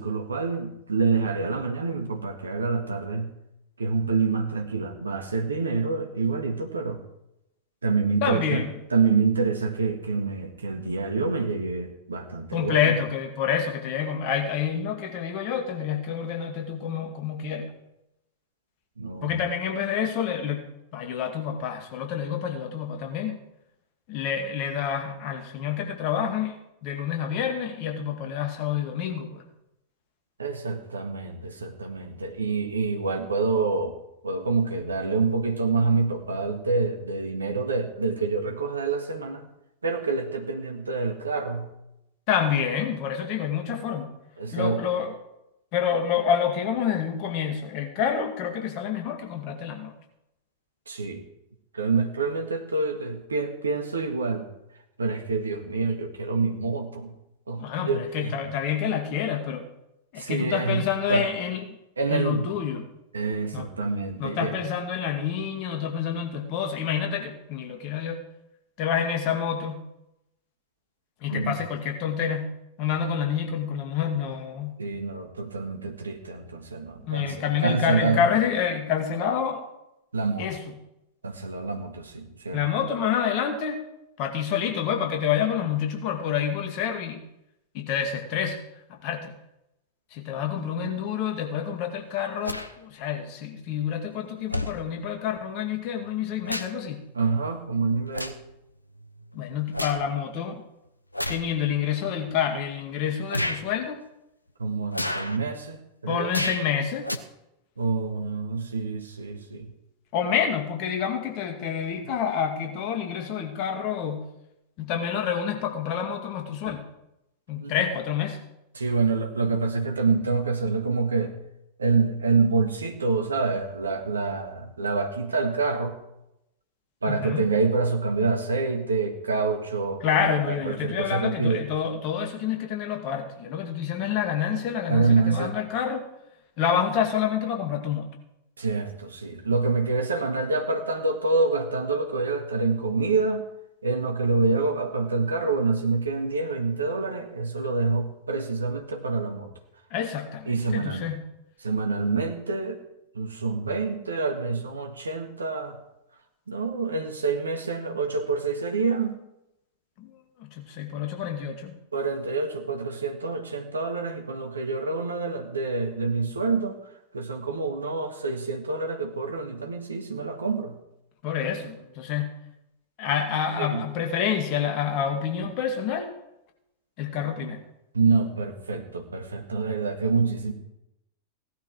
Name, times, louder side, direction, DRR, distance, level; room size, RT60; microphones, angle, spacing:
voice 1, 0.0-3.3 3.8-7.0 7.8-8.6 8.9-12.9 19.0-19.4 30.4-34.0 34.2-39.4 39.8-41.7 44.4-44.8 50.9-51.2 51.7-54.5 55.0-57.1 57.5-58.3 60.2-61.3 62.0-62.5 63.1-64.5 71.3-71.5 74.8-78.3 80.1-80.5 81.2-82.6 97.2-98.4 104.6-105.8 106.0-106.3 107.8-109.7 117.6-117.7 118.7-121.4 121.8-126.0 127.0-130.0 130.5-131.7 134.9-135.5 138.6-143.4 143.8-149.5 150.5-151.1 151.6-152.8 153.1-155.8 156.5-159.2 161.9-166.8 167.1-170.8 173.6-173.9 177.9-180.5, right 4 dB, 75° right, 5 dB, 1.8 m, -27 dB
voice 2, 8.2-8.8 12.5-17.7 19.2-20.7 20.9-23.4 24.1-29.4 42.3-44.1 44.5-45.1 45.7-49.9 57.6-59.7 60.1-61.8 62.1-62.8 63.5-63.7 64.2-68.2 68.8-69.8 71.2-72.5 72.8-74.8 77.0-79.6 80.4-80.8 82.5-83.8 84.2-87.2 87.7-88.6 88.9-89.3 90.1-97.0 99.3-100.6 101.3-104.0 106.1-107.1 110.1-114.2 114.8-116.8 117.5-118.4 127.1-127.5 130.0-136.1 136.6-138.1 149.9-151.2 160.0-161.7 171.2-172.3 173.0-176.1 177.0-177.6, left 8 dB, 45° left, 4 dB, 2.1 m, -28 dB
sound 1, 92.4-92.7 93.7-93.8 94.5-94.8 96.0-96.9 97.2-97.4 98.1-98.5 99.0-100.0 101.1-101.5 102.2-102.3 103.3-103.6 104.9-105.4 106.3-106.7 107.0-107.2, left 1 dB, 85° left, 0.8 m, -31 dB
16.5 x 12.0 x 4.7 m, 0.87 s
figure-of-eight pair, 90°, 0 cm